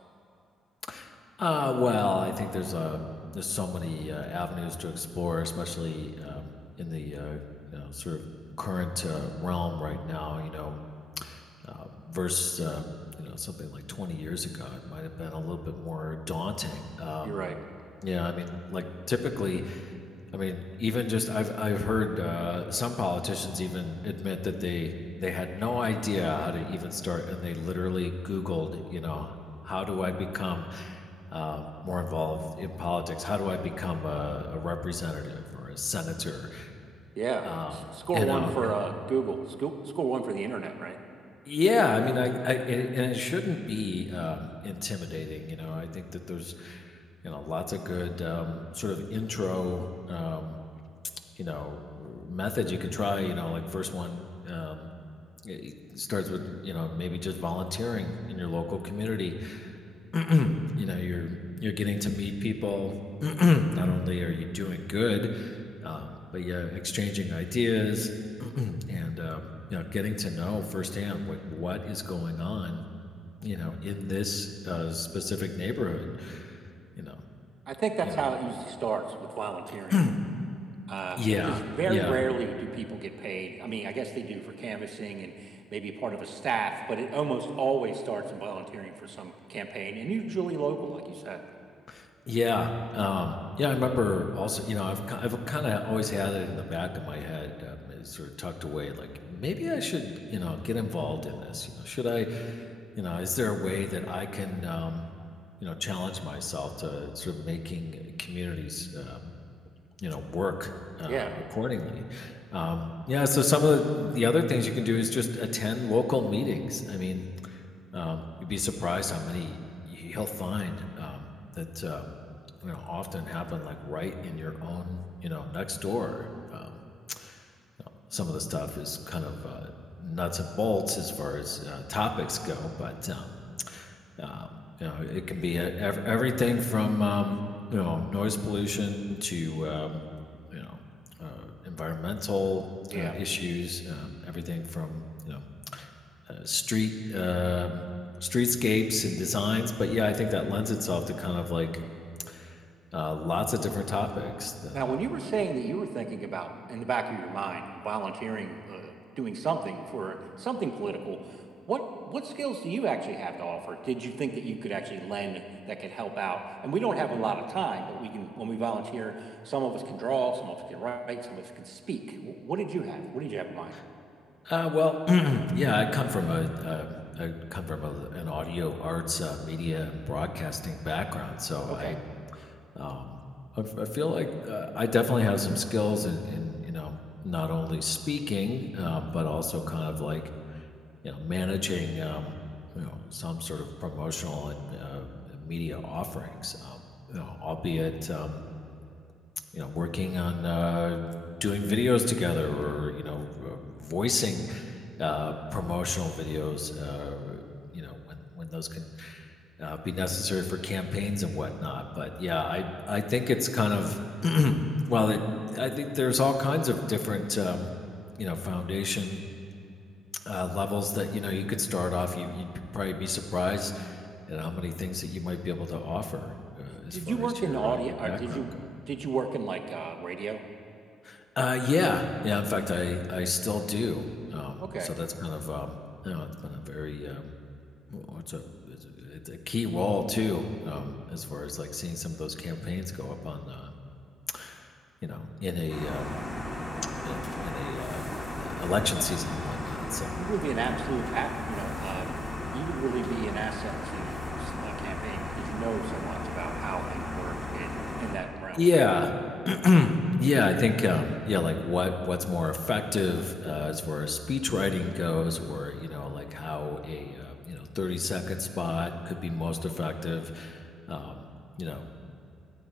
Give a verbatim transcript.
Uh, well, I think there's a there's so many uh, avenues to explore, especially um, in the uh, you know, sort of current uh, realm right now. You know, uh, versus uh, you know something like twenty years ago, it might have been a little bit more daunting. Um, You're right. yeah, I mean, like typically, I mean, even just I've I've heard uh, some politicians even admit that they they had no idea how to even start, and they literally Googled, you know, how do I become uh, more involved in politics? How do I become a, a representative or a senator? Yeah. Um, S- Score you one know, for uh, Google. Score, score one for the internet, right? yeah, I mean, I, I and and it shouldn't be um, intimidating. You know, I think that there's you know lots of good um, sort of intro um, you know methods you could try. You know, like first one um, it starts with you know maybe just volunteering in your local community. You know, you're you're getting to meet people. Not only are you doing good, um, but yeah, exchanging ideas and uh, you know getting to know firsthand what what is going on. You know, in this uh, specific neighborhood. You know, I think you that's know. how it usually starts with volunteering. Uh, because Yeah, very yeah, rarely do people get paid. I mean, I guess they do for canvassing and maybe part of a staff, but it almost always starts in volunteering for some campaign, and usually local, like you said. yeah, um, yeah. I remember also. You know, I've ki- I've kind of always had it in the back of my head, um, it's sort of tucked away. Like maybe I should, you know, get involved in this. You know, should I, you know, is there a way that I can, um, you know, challenge myself to sort of making communities, um, you know, work uh, Yeah. accordingly? Um, yeah. So some of the, the other things you can do is just attend local meetings. I mean, um, you'd be surprised how many you'll find um, that uh, you know often happen like right in your own, you know, next door. Um, you know, some of the stuff is kind of uh, nuts and bolts as far as uh, topics go, but um, um, you know, it can be a, ev- everything from um, you know noise pollution to um, you know uh, environmental uh, Yeah. issues, um, everything from you know uh, street uh, streetscapes and designs. But yeah, I think that lends itself to kind of like uh, lots of different topics. That, Now, when you were saying that you were thinking about, in the back of your mind, volunteering, uh, doing something for something political, what what skills do you actually have to offer? Did you think that you could actually lend that could help out? And we don't have a lot of time, but we can, when we volunteer, some of us can draw, some of us can write, some of us can speak. What did you have? What did you have in mind? Uh, well, yeah, I come from a, a I come from a, an audio arts, uh, media, and broadcasting background, so I, Okay. um, I, I feel like uh, I definitely have some skills in, in you know not only speaking, uh, but also kind of like you know managing um, you know some sort of promotional and uh, media offerings, um, you know, albeit um, you know working on uh, doing videos together or you know uh, voicing uh, promotional videos uh, you know when, when those can uh, be necessary for campaigns and whatnot. But yeah, I, I think it's kind of well it, I think there's all kinds of different um, you know foundation uh, levels that you know you could start off. You, you'd probably be surprised at how many things that you might be able to offer uh, as Did you far as work in your uh, audio, or did you background goes. did you work in like uh, radio? Uh, yeah, yeah. In fact, I, I still do. Um, so Okay. that's kind of um, you know, it's been a very um, what's a it's a, it's a key role too, um, as far as like seeing some of those campaigns go up on, uh, you know, in a um, in, in a uh, election season and whatnot. So You would be an absolute, a- you know, um, you would really be an asset to a campaign because you know so much about how things work in, in that realm. yeah, yeah. I think um, yeah, like what what's more effective uh, as far as speech writing goes, or you know, like how a uh, you know thirty second spot could be most effective. Um, you know,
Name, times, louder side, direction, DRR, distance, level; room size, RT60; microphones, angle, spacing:
voice 1, 1.4-6.5 6.8-7.5 7.7-8.3 8.6-10.8 11.2-17.4 18.0-20.0 20.3-24.9 25.2-29.3 29.6-31.0 31.3-36.7 37.4-37.8 38.1-38.7 41.5-47.0 47.2-50.6 51.4-54.9 55.4-59.8 60.1-68.1 68.4-72.8 73.4-76.6 77.0-77.1 78.0-78.2 79.9-80.2 81.2-81.6 81.9-82.2 91.9-105.0 105.6-109.3 110.0-110.7 111.0-111.3 111.5-117.6 117.9-119.6 119.9-121.3 121.5-122.1 122.6-126.7 127.2-127.4 128.1-129.7 130.0-133.4 133.7-134.5 134.8-137.4 137.7-140.0 140.5-140.8 141.2-142.6 142.9-145.5 145.7-145.9 146.3-147.8 148.2-151.7 152.3-152.6 152.9-154.9 174.4-182.0 182.4-183.2 183.5-187.0 187.2-190.2 190.5-190.7 191.0-192.3 192.7-196.8 197.1-198.4 199.5-201.1 201.4-207.4 207.7-214.6 214.9-215.2 215.5-217.7 218.2-219.2 220.3-227.7 228.0-228.5 231.0-235.8 236.0-237.3 237.9-243.7 244.3-244.7 245.0-246.1 247.0-248.1 248.4-250.2 258.5-259.1 259.5-271.3 271.6-271.9, left 4 dB, 50° left, 6 dB, 0.8 m, -30 dB
voice 2, 17.2-17.6 37.2-41.0 77.7-79.9 80.9-81.2 81.5-91.4 111.1-111.3 142.9-143.1 154.7-161.4 161.7-173.7 181.7-181.9 226.9-228.5 228.9-230.4 234.6-234.9 250.2-252.1 252.5-258.6, right 5 dB, 55° right, 6 dB, 0.6 m, -33 dB
sound 1, 245.7-258.2, left 2 dB, 25° left, 1.4 m, -35 dB
13.5 x 8.0 x 3.3 m, 2.6 s
supercardioid pair, 70°, 0 cm